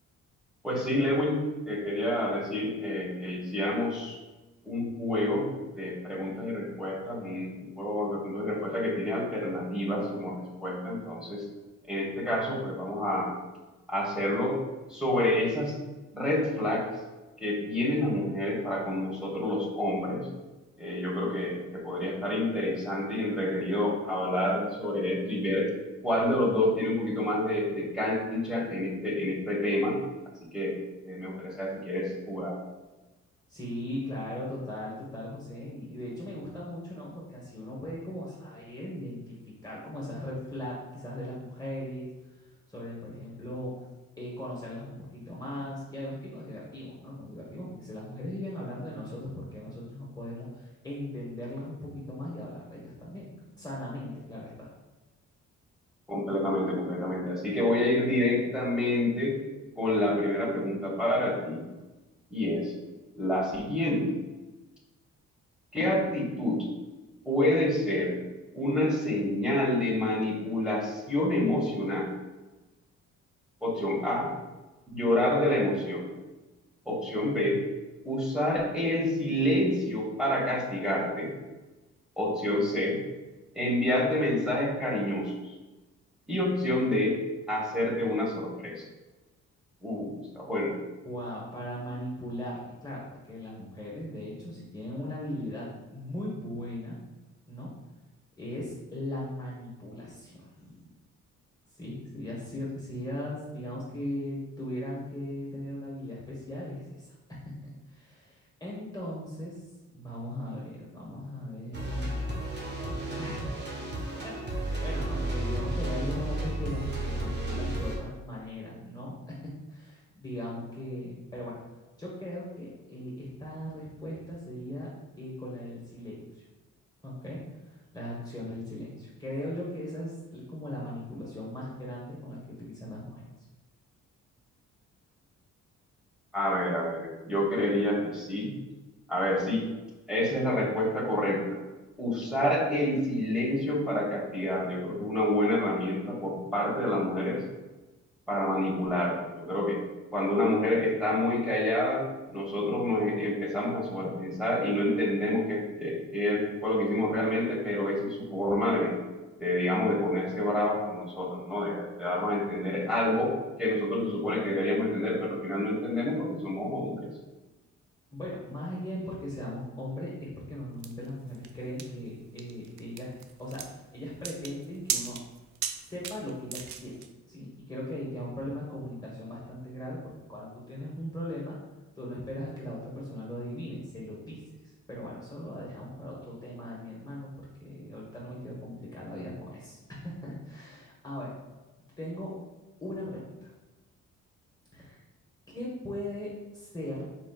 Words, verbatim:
Pues sí, Lewin, te quería decir que, que hiciéramos un juego de preguntas y respuestas, un, un juego de preguntas y respuestas que tiene alternativas como respuesta. Entonces, en este caso, pues vamos a, a hacerlo sobre esas red flags que tienen las mujeres para con nosotros los hombres. Eh, yo creo que, que podría estar interesante y entretenido hablar sobre esto y ver cuál de los dos tiene un poquito más de, de cancha en este, en este tema. Así que eh, me gustaría saber si quieres jugar. Sí, claro, total, total, José. Y de hecho me gusta mucho, ¿no? Porque así uno puede como saber, identificar como esas red flags quizás de las mujeres, sobre, por ejemplo, eh, conocerlas un poquito más. Y además que nos divertimos, ¿no? Nos divertimos porque si las mujeres viven hablando de nosotros, ¿por qué nosotros no podemos entenderlas un poquito más y hablar de ellas también? Sanamente, claro está. Completamente, completamente. Así que voy a ir directamente con la primera pregunta para ti y es la siguiente. ¿Qué actitud puede ser una señal de manipulación emocional? Opción A, llorar de la emoción. Opción B, usar el silencio para castigarte. Opción C, enviarte mensajes cariñosos. Y opción D, hacerte una sorpresa. Uh, está bueno. Wow, para manipular. Claro, porque las mujeres, de hecho, si tienen una habilidad muy buena, ¿no? Es la manipulación. Sí, si ellas, sí- si ellas, digamos que tuvieran que tener una habilidad especial, es esa. Entonces, vamos a ver, vamos a ver. Bueno, aunque digamos que hay hombres que las, que las manipulan de otras maneras, ¿no? Digamos que, pero bueno, yo creo que eh, esta respuesta sería eh, con la del silencio, ¿ok? La acción del silencio. Creo yo que esa es como la manipulación más grande con la que utilizan las mujeres. A ver, a ver, yo creería que sí. A ver, sí, esa es la respuesta correcta. Usar el silencio para castigar. Yo creo que es una buena herramienta por parte de las mujeres para manipular. Yo creo que cuando una mujer está muy callada, nosotros nos empezamos a sobrepensar y no entendemos qué, qué- qué fue lo que hicimos realmente, pero esa es su forma de, de, digamos, de ponerse brava con nosotros, ¿no? De, de darnos a entender algo que nosotros se supone que deberíamos entender, pero al final no entendemos porque somos hombres. Bueno, más bien porque seamos hombres, es porque normalmente las mujeres creen que eh, ellas, o sea, ellas pretenden que uno sepa lo que ellas quieren, ¿sí? Y creo que ahí queda un problema de comunicación bastante grave porque cuando tú tienes un problema, tú no esperas a que la otra persona lo adivine, se lo dices. Pero bueno, eso lo dejamos para otro tema de mi hermano porque ahorita no me quiero complicar la vida con eso. Ahora, tengo una pregunta. ¿Qué puede ser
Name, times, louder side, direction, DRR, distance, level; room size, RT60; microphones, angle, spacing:
voice 1, 0.6-4.2 4.6-5.5 5.7-11.4 11.9-13.3 13.9-14.6 14.9-15.7 16.1-16.8 17.4-20.3 20.8-25.7 26.0-30.0 30.5-30.8 31.0-32.6 56.1-59.4 59.8-61.6 62.3-62.7 63.1-64.2 65.7-66.6 67.2-68.2 68.5-72.1 73.6-74.3 74.9-76.1 76.8-77.6 78.0-81.3 82.2-83.0 83.5-85.4 86.3-87.2 87.5-88.8 89.8-90.7 136.3-138.5 139.1-139.6 140.1-141.6 142.0-147.4 148.3-149.8 150.1-152.0 152.3-159.0 159.4-163.3 163.6-167.1, left 1 dB, ahead, -5 dB, 1.4 m, -28 dB
voice 2, 33.5-42.1 42.7-43.7 44.2-53.3 53.6-54.7 91.0-93.0 93.3-97.0 97.5-97.7 98.4-100.9 101.8-109.6 109.9-112.1 113.2-113.7 114.2-119.4 119.7-121.6 122.0-126.4 127.0-127.4 127.7-133.2 168.1-173.1 173.4-175.1 175.9-177.0 177.3-181.6 181.9-191.3 192.0-192.3 192.8-193.5 194.7-195.0 195.5-197.1, left 1 dB, 15° left, -6 dB, 1.2 m, -38 dB
sound 1, 111.7-118.0, right 1 dB, 35° right, 1.2 m, -32 dB
sound 2, 170.8-177.1, right 8 dB, 65° right, 0.5 m, -37 dB
5.1 x 4.4 x 2.4 m, 1.1 s
cardioid pair, 90°, 30 cm